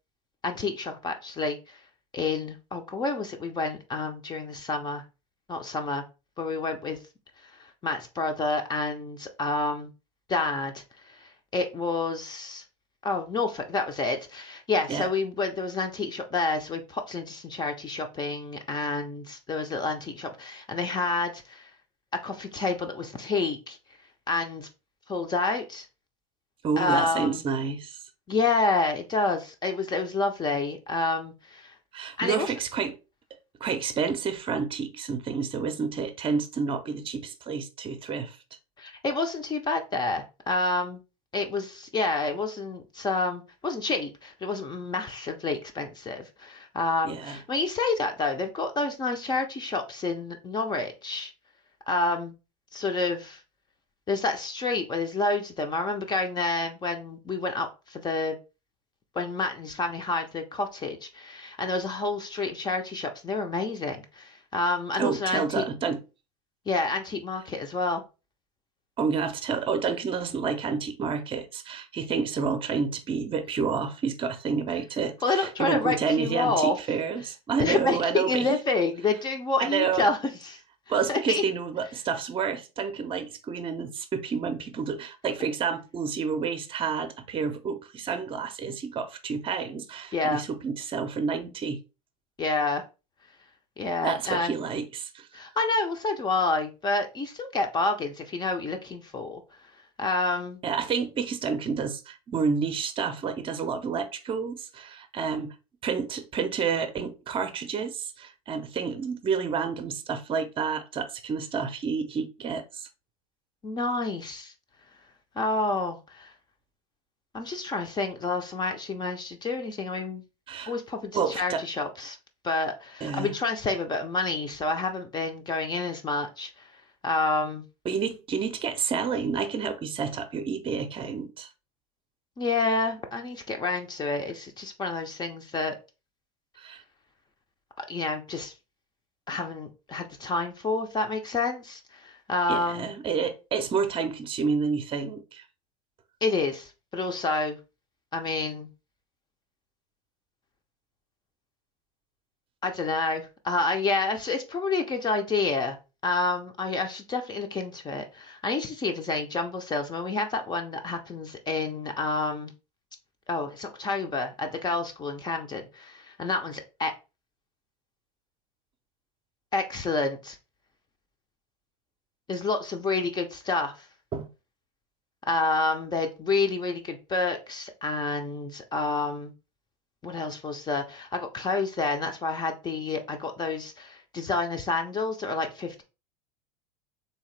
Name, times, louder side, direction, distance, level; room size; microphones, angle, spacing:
voice 1, 0.4-1.8 2.1-5.0 5.5-6.0 6.4-7.0 7.4-9.9 10.3-12.6 13.0-21.7 22.1-23.8 24.3-24.7 25.1-25.9 26.8-27.4 28.3-31.7 32.2-32.5 38.8-41.0 41.3-51.3 51.9-52.3 52.7-53.4 54.1-58.4 59.2-65.6 66.7-68.0 75.2-76.8 77.6-80.2 80.4-80.6 81.1-81.4 90.1-90.4 92.4-92.8 93.8-94.5 95.3-99.4 100.0-100.6 113.6-114.5 115.4-116.3 117.3-120.2 120.7-122.2 122.4-126.7 127.0-127.6 132.4-135.8 137.8-138.5 139.3-142.9 146.2-147.6 148.1-148.7 152.6-155.8 156.0-162.5 163.3-166.9 169.5-170.4 172.3-173.9 175.3-179.3 180.0-185.8, left 3 dB, 25° left, 0.6 m, -29 dB
voice 2, 26.6-28.0 31.9-33.0 33.6-38.4 47.0-47.4 65.0-66.0 69.0-78.6 79.6-80.1 80.9-91.8 94.0-95.3 100.6-105.5 105.8-112.9 120.5-120.7 121.1-121.6 123.0-123.3 127.8-131.5 136.6-136.8 142.5-145.4 174.1-174.3, right 6 dB, 30° right, 0.7 m, -29 dB
3.5 x 2.9 x 3.2 m
hypercardioid pair, 95°, 19 cm